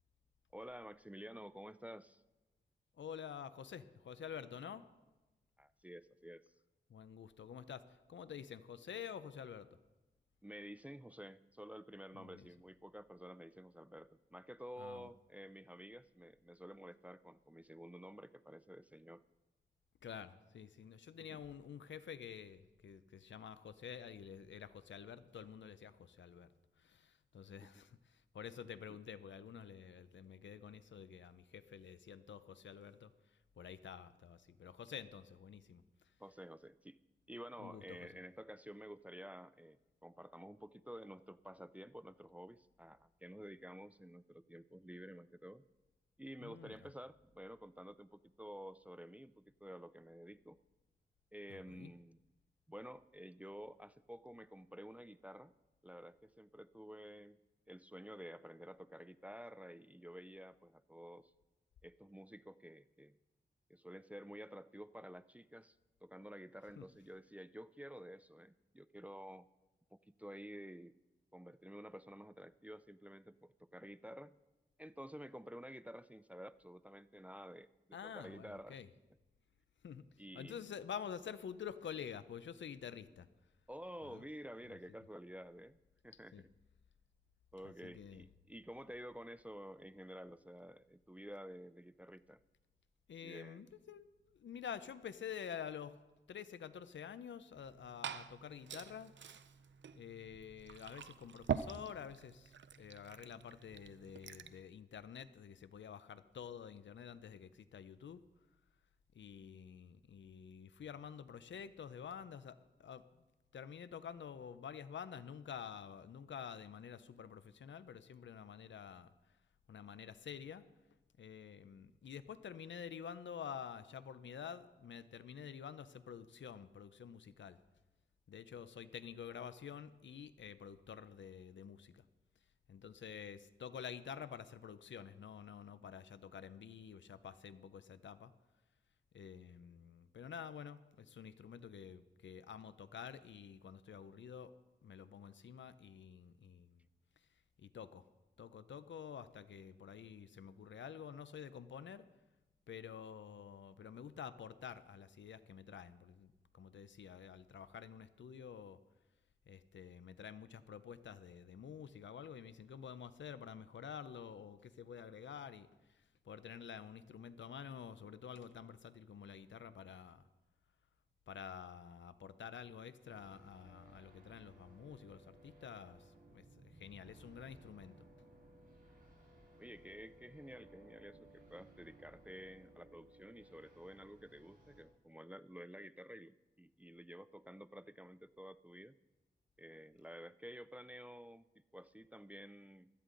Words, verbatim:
Hola Maximiliano, ¿cómo estás? Hola José, José Alberto, ¿no? Así es, así es. Buen gusto, ¿cómo estás? ¿Cómo te dicen, José o José Alberto? Me dicen José, solo el primer ¿Cómo nombre, te sí, dicen? muy pocas personas me dicen José Alberto. Más que Ah, todo, eh, mis amigas me, me suelen molestar con, con mi segundo nombre que parece de señor. claro, sí, sí. No, yo tenía un, un jefe que, que- que se llamaba José y le- era José Alberto, todo el mundo le decía José Alberto. Entonces, por eso te pregunté, porque a algunos le- le- me quedé con eso de que a mi jefe le decían todo José Alberto, por ahí estaba, estaba así. Pero José entonces, buenísimo. José, José, sí. Y Un bueno, gusto, eh, José. en esta ocasión me gustaría eh, que compartamos un poquito de nuestros pasatiempos, nuestros hobbies, a, a qué nos dedicamos en nuestros tiempos libres más que todo. Y me Mm, gustaría mira, empezar, bueno, contándote un poquito sobre mí, un poquito de lo que me dedico. ok. Em, bueno, eh, yo hace poco me compré una guitarra. La verdad es que siempre tuve el sueño de aprender a tocar guitarra y, y yo veía pues a todos estos músicos que, que, que suelen ser muy atractivos para las chicas tocando la guitarra. Entonces yo decía, yo quiero de eso, ¿eh? Yo quiero un poquito ahí de convertirme en una persona más atractiva simplemente por tocar guitarra. Entonces me compré una guitarra sin saber absolutamente nada de, de tocar Ah, bueno, ok. guitarra. Y Entonces vamos a ser futuros colegas, porque yo soy guitarrista. Oh, Ah, mira, mira, qué así, casualidad, ¿eh? sí. Ok, Así que. ¿Y, y cómo te ha ido con eso en general? O sea, en tu vida de, de guitarrista. Y Eh, de... Mira, yo empecé de a los trece, catorce años a, a- a tocar guitarra. Eh, a veces con profesor, a veces eh, agarré la parte de, de- de internet, de que se podía bajar todo de internet antes de que exista YouTube. Y, y fui armando proyectos de bandas. a- a- terminé tocando varias bandas, nunca, nunca de manera súper profesional, pero siempre de una manera, una manera seria. Eh, y después terminé derivando a, ya por mi edad, me terminé derivando a hacer producción, producción musical. De hecho, soy técnico de grabación y eh, productor de, de música. Entonces, toco la guitarra para hacer producciones, no, no, no para ya tocar en vivo, ya pasé un poco esa etapa. Eh, pero nada, bueno, es un instrumento que, que amo tocar y cuando estoy aburrido me lo pongo encima y, y, y toco. Toco, toco hasta que por ahí se me ocurre algo. No soy de componer, pero, pero me gusta aportar a las ideas que me traen. Porque, como te decía, eh, al trabajar en un estudio este, me traen muchas propuestas de, de música o algo y me dicen qué podemos hacer para mejorarlo o qué se puede agregar y poder tener un instrumento a mano, sobre todo algo tan versátil como la guitarra para, para aportar algo extra a, a lo que traen los músicos, los artistas, es genial, es un gran instrumento. Oye, qué, qué genial, qué genial eso, que puedas dedicarte a la producción y sobre todo en algo que te guste, que como es la- lo es la guitarra y lo, y, y lo llevas tocando prácticamente toda tu vida. Eh, la verdad es que yo planeo tipo así también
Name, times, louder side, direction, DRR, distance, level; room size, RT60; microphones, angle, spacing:
voice 1, 0.5-2.2 5.6-6.4 10.4-19.2 21.2-21.4 27.6-27.7 28.9-29.0 36.2-37.0 37.3-45.6 46.2-50.6 51.3-52.2 52.7-55.5 55.8-57.4 57.7-61.3 61.8-63.2 63.7-69.5 69.9-70.9 71.3-74.3 74.8-78.8 80.2-80.7 83.7-85.8 86.0-86.5 87.5-92.4 93.2-93.6 179.6-189.0 189.6-191.5 191.7-192.9, equal, 10° right, 16 dB, 0.3 m, -52 dB
voice 2, 3.0-4.8 6.9-9.7 12.1-12.5 14.8-15.1 20.0-26.5 26.8-33.1 33.6-35.8 37.6-38.1 46.4-46.8 51.5-51.9 66.8-66.9 77.9-78.9 79.8-80.1 80.3-83.3 84.0-84.2 84.7-84.8 86.3-86.4 87.6-88.2 93.1-96.0 96.3-99.1 99.9-108.2 109.1-113.2 113.5-119.1 119.7-120.6 121.2-127.6 128.3-132.0 132.7-138.3 139.1-144.5 144.8-146.8 147.6-148.0 148.4-152.0 152.7-158.8 159.5-170.2 171.3-178.0, left 8 dB, 90° left, 14 dB, 0.6 m, -49 dB
Glass / Fill (with liquid), 97.5-104.6, right 8 dB, 80° right, 0.6 m, -45 dB
sound 1, 173.0-184.8, right 1 dB, 50° right, 4.6 m, -61 dB
16.5 x 12.5 x 3.9 m, 1.1 s
wide cardioid pair, 75°, 19 cm